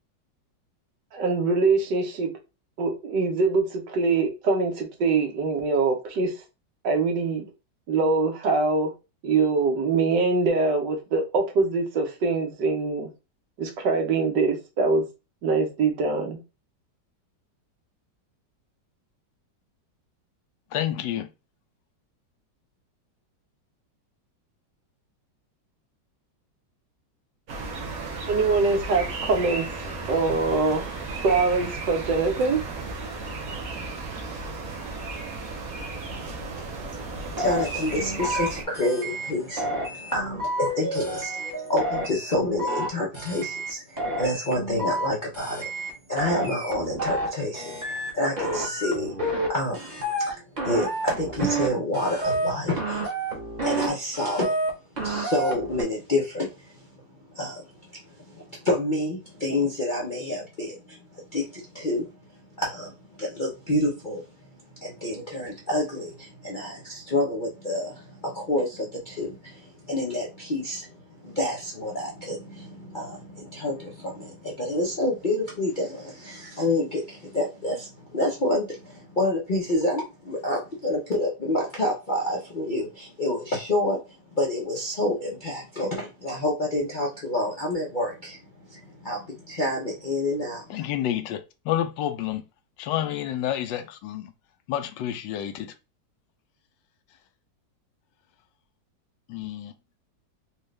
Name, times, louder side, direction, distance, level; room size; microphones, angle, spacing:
voice 1, 1.1-2.3 2.8-6.3 6.8-7.4 7.9-8.9 9.2-13.1 13.6-15.0 15.4-16.4 28.3-29.7 30.1-30.9 31.2-32.6, right 4 dB, 75° right, 1.6 m, -23 dB
voice 2, 20.7-21.3 90.7-92.4 92.8-94.3 94.7-95.7 99.3-99.7, left 11 dB, 80° left, 1.2 m, -29 dB
sound 1, 27.5-38.6, right 3 dB, 55° right, 1.3 m, -34 dB
voice 3, 36.1-53.1 53.6-54.6 54.9-90.8, left 1 dB, 50° left, 0.5 m, -29 dB
sound 2, 37.4-38.5 38.7-39.3 39.6-40.7 40.9-41.5 41.8-42.9 43.1-43.7 44.0-45.1 45.3-45.9 46.2-47.3 47.5-48.1 48.4-49.5 49.7-50.3 50.6-51.7 51.9-52.5 52.8-53.9 54.1-54.7 55.0-55.8, right 1 dB, 30° right, 1.0 m, -30 dB
4.4 x 2.4 x 3.2 m
omnidirectional pair, 1.9 m